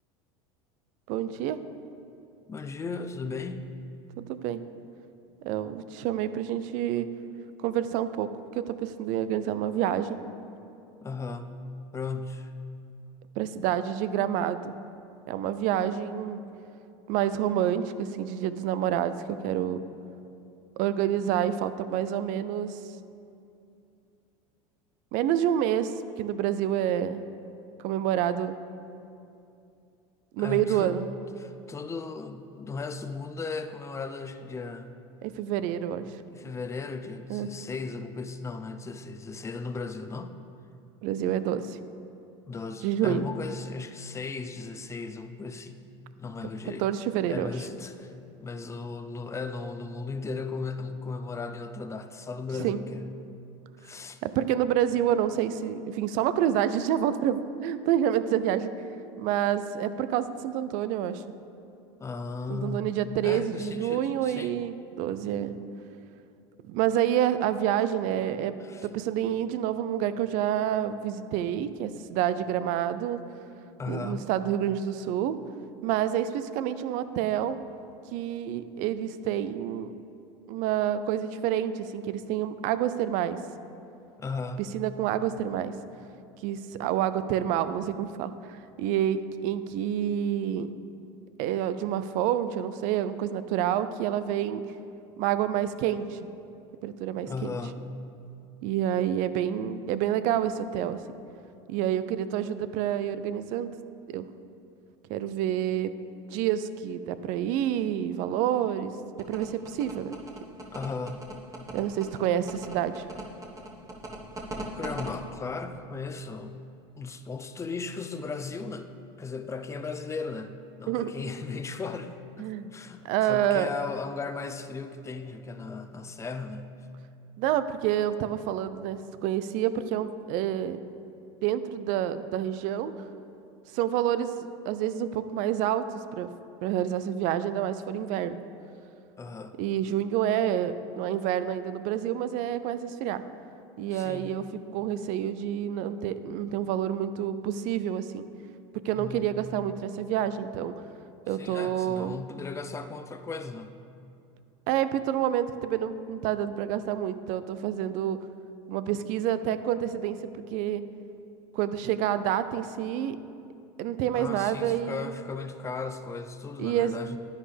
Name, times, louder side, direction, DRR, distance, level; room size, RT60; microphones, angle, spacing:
voice 1, 1.1-1.6 4.2-4.6 5.4-7.1 7.6-10.2 13.4-14.7 15.3-16.4 17.1-19.8 20.8-22.8 25.1-25.9 26.2-27.2 27.8-28.6 30.3-31.1 35.2-36.1 37.3-37.5 41.0-41.8 42.8-43.3 46.7-47.5 52.6-52.8 54.2-61.2 62.5-65.6 66.7-68.5 68.8-73.2 73.9-75.4 75.8-77.6 78.1-79.9 80.5-83.4 84.6-85.7 86.4-90.7 91.4-94.6 95.2-96.2 96.8-97.5 98.6-101.0 101.7-103.7 104.1-104.3 105.1-105.9 106.3-108.9 109.2-110.1 111.7-113.0 120.9-121.1 122.4-122.7 123.0-123.7 127.4-130.8 131.4-132.9 133.7-134.3 134.7-135.9 136.2-136.3 136.6-138.4 139.6-143.2 143.8-148.2 148.8-150.7 151.3-152.2 154.7-158.2 158.7-160.8 161.5-163.2 163.8-165.1 166.6-166.9, right 10 dB, 60° right, 13 dB, 0.5 m, -28 dB
voice 2, 2.5-3.7 11.0-11.6 11.9-12.5 30.4-31.0 31.4-35.0 36.3-40.4 42.5-45.8 46.2-46.8 47.3-48.1 48.4-53.0 53.8-54.2 62.0-63.0 63.2-64.5 68.6-68.9 73.8-74.3 84.2-84.7 97.2-97.9 110.7-111.3 114.7-116.6 117.0-118.9 119.2-126.7 139.2-139.5 143.9-144.4 148.9-149.4 151.3-153.7 164.1-167.2, left 4 dB, 20° left, 9 dB, 0.6 m, -36 dB
sound 1, 109.2-115.1, right 2 dB, 20° right, 1.3 m, -39 dB
10.5 x 9.8 x 3.4 m, 2.6 s
supercardioid pair, 100°, 15 cm